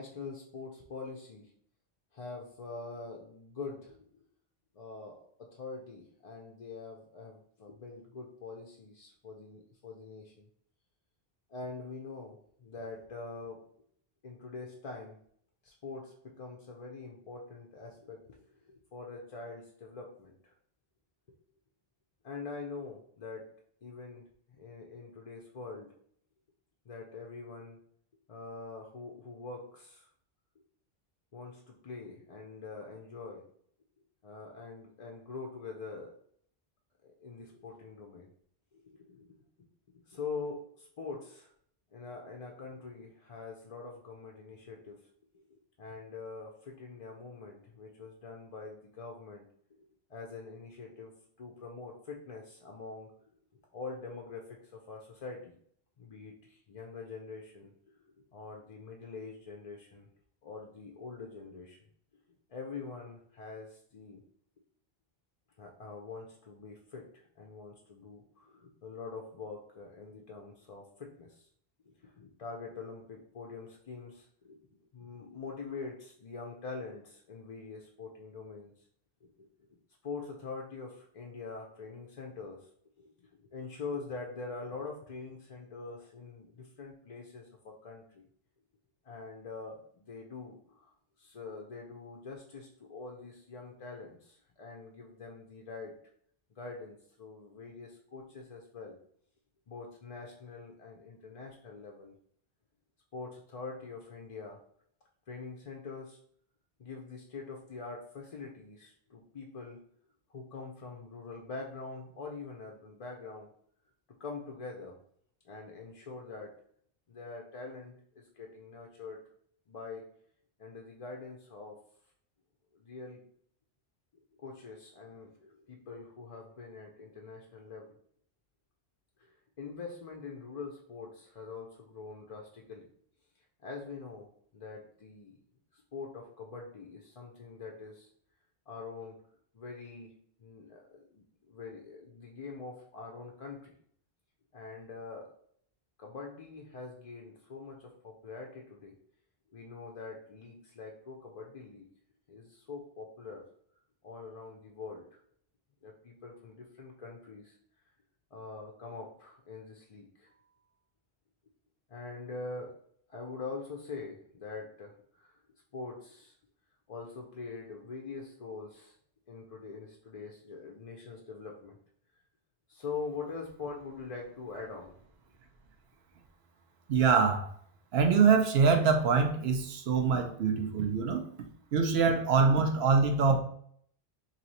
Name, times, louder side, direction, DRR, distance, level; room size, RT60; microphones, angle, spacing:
voice 1, 0.0-1.5 2.1-4.1 4.7-10.5 11.5-13.7 14.2-15.2 15.6-20.5 22.2-23.5 23.8-24.2 24.5-25.9 26.9-27.8 28.3-30.1 31.3-33.4 34.2-36.2 37.0-38.3 38.7-39.3 40.1-41.5 41.9-45.0 45.3-51.1 51.4-53.1 53.5-55.5 56.0-58.0 58.3-60.1 60.4-61.8 62.5-64.2 65.6-71.5 71.9-74.6 74.9-78.7 79.2-79.5 80.0-82.7 83.0-88.2 89.0-96.0 96.5-99.0 99.7-102.1 103.1-104.6 105.3-106.2 106.8-109.8 110.3-113.5 114.2-115.0 115.4-116.6 117.1-119.2 119.7-120.1 120.6-121.8 122.7-123.2 124.4-127.9 129.2-132.9 133.6-135.4 135.7-138.1 138.7-139.2 139.5-140.1 140.4-143.8 144.5-145.3 146.0-148.9 149.5-151.9 152.3-153.5 154.0-155.2 155.8-157.6 158.3-160.5 161.9-162.8 163.1-165.4 165.7-166.4 166.9-169.0 169.3-171.8 172.7-175.0, left 4 dB, 45° left, 0 dB, 0.5 m, -44 dB
voice 2, 176.9-177.5 177.9-181.2 181.7-183.4, right 5 dB, 85° right, 5 dB, 0.9 m, -24 dB
3.1 x 2.7 x 4.0 m, 0.62 s
omnidirectional pair, 1.0 m